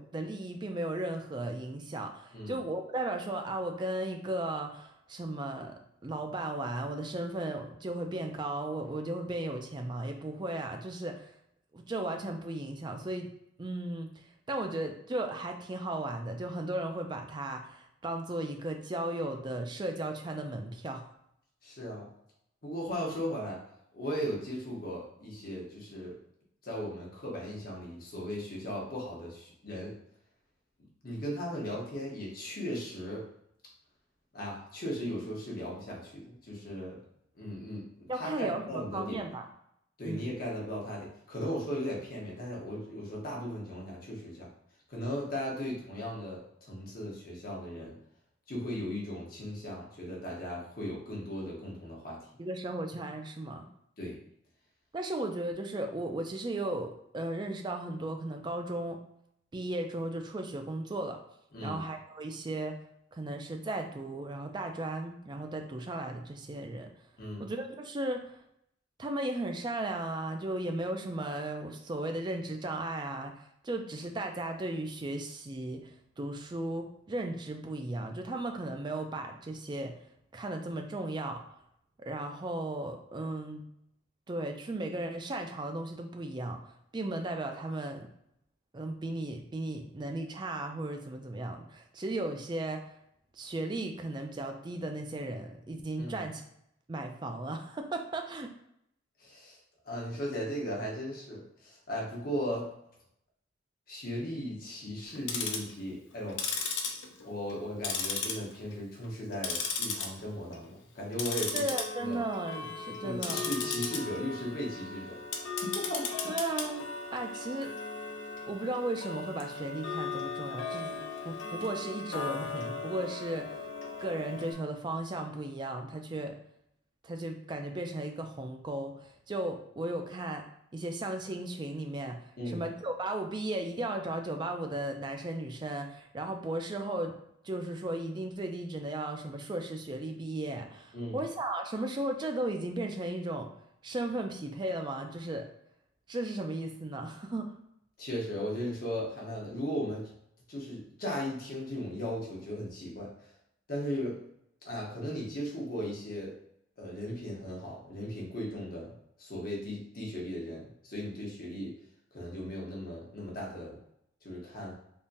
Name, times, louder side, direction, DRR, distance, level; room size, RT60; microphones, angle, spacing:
voice 1, 0.0-5.7 6.0-11.3 11.7-13.3 13.6-14.1 14.5-21.1 38.1-39.4 40.0-40.3 52.4-53.7 54.9-59.0 59.5-61.2 61.6-62.8 63.1-66.9 67.4-68.3 69.0-75.9 76.2-79.9 80.3-81.4 82.1-83.6 84.3-86.6 86.9-88.1 88.7-92.9 93.3-96.4 96.9-98.5 111.5-113.5 116.3-117.7 118.5-123.7 124.0-126.3 127.0-130.4 130.7-137.2 137.4-143.5 143.8-145.5 146.1-147.5, right 1 dB, 25° right, 5 dB, 0.3 m, -36 dB
voice 2, 21.6-22.1 22.6-23.6 23.9-26.1 26.6-29.9 31.0-33.2 34.3-37.0 37.3-39.2 40.0-44.5 44.9-47.9 48.5-52.2 54.0-54.2 61.5-61.8 67.2-67.5 96.0-96.3 99.2-99.6 99.8-102.7 103.9-106.4 107.2-111.6 112.0-112.2 113.0-115.2 115.6-116.1 132.4-132.6 140.9-141.2 148.0-150.0 150.5-153.3 153.7-154.2 154.6-156.3 156.8-158.9 159.2-161.7 162.1-163.7 164.2-164.7, equal, 45° left, -3 dB, 1.0 m, -37 dB
Tick-tock, 105.1-105.7 106.3-107.6 107.8-108.7 109.0-110.1 110.4-110.7 111.1-124.5, left 4 dB, 70° left, 0.5 m, -36 dB
3.6 x 2.7 x 2.6 m, 0.76 s
head